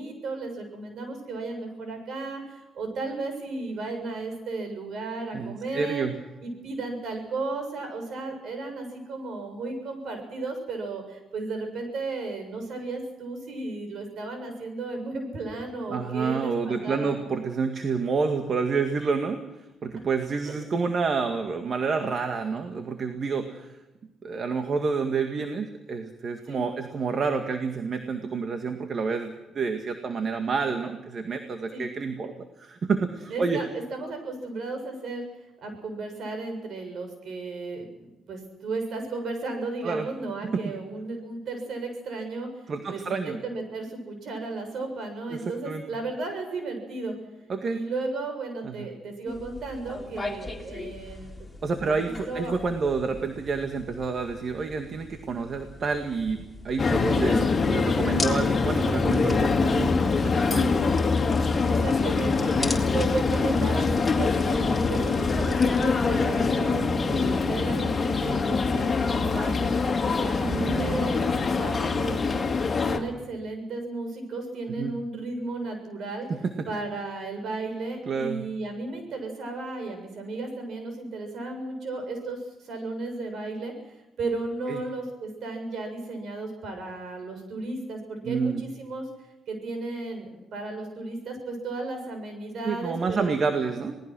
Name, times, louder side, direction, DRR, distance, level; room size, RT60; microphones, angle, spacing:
voice 1, 0.0-6.1 6.4-17.2 20.4-20.5 26.5-26.6 31.7-31.9 33.3-35.2 35.6-47.1 47.7-51.5 51.8-52.5 61.6-62.5 62.9-76.3 76.7-83.7 84.2-89.1 89.5-93.4, right 3 dB, 65° right, 5 dB, 7.2 m, -34 dB
voice 2, 5.3-6.1 15.9-23.7 24.2-32.3 32.6-33.6 39.8-40.1 40.4-40.6 42.7-43.4 45.3-45.8 47.5-47.8 48.6-48.9 51.6-60.8 62.6-62.8 70.4-71.0 74.8-74.9 76.4-76.5 78.1-78.4 84.7-84.8 88.2-88.6 92.6-94.0, right 4 dB, 50° right, 6 dB, 2.0 m, -29 dB
sound 1, 49.2-65.9, left 2 dB, 10° left, 3.7 m, -40 dB
sound 2, 56.8-73.0, left 4 dB, 35° left, 3.0 m, -24 dB
27.0 x 18.5 x 6.3 m, 1.0 s
cardioid pair, 90°, 0 cm